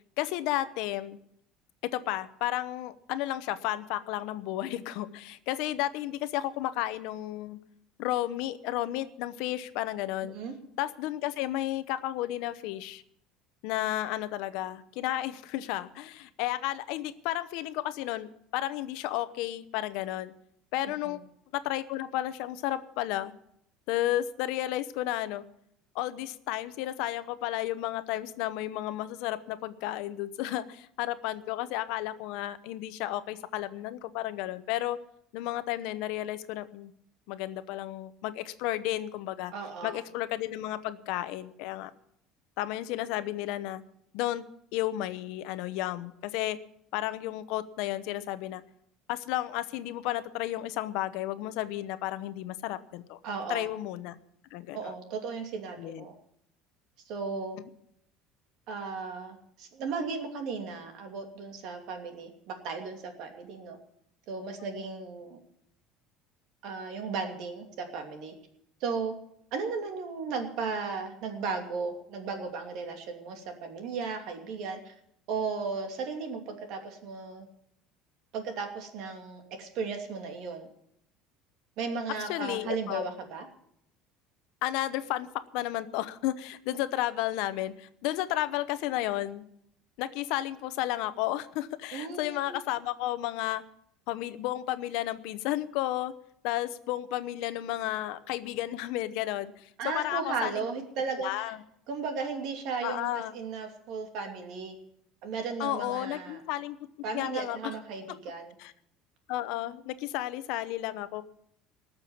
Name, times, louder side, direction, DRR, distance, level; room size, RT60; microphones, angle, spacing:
voice 1, 0.2-1.2 1.9-7.6 8.0-10.4 10.8-13.0 13.6-20.3 20.7-21.2 21.5-23.3 23.9-25.4 25.9-35.0 35.3-36.9 37.3-39.5 39.8-41.9 42.6-43.8 44.1-44.4 44.7-46.6 46.9-48.6 49.1-53.2 53.5-54.1 54.5-55.0 55.8-56.0 82.2-83.1 84.6-89.4 90.0-93.6 94.1-96.1 96.4-100.7 101.2-101.6 102.8-103.3 105.6-106.8 107.1-107.6 108.6-108.7 109.3-111.2, left 14 dB, 70° left, 13 dB, 0.9 m, -32 dB
voice 2, 10.2-10.5 21.0-21.2 39.5-40.0 53.2-53.7 54.7-56.1 57.1-57.6 58.7-63.8 64.3-65.4 66.6-68.3 68.8-69.1 69.5-74.9 75.3-77.5 78.3-80.7 81.8-83.4 91.9-92.6 99.8-101.5 101.9-104.8 105.2-106.4 107.0-108.5, right 5 dB, 55° right, 4 dB, 2.7 m, -35 dB
19.0 x 6.9 x 8.4 m, 0.72 s
cardioid pair, 165°, 0 cm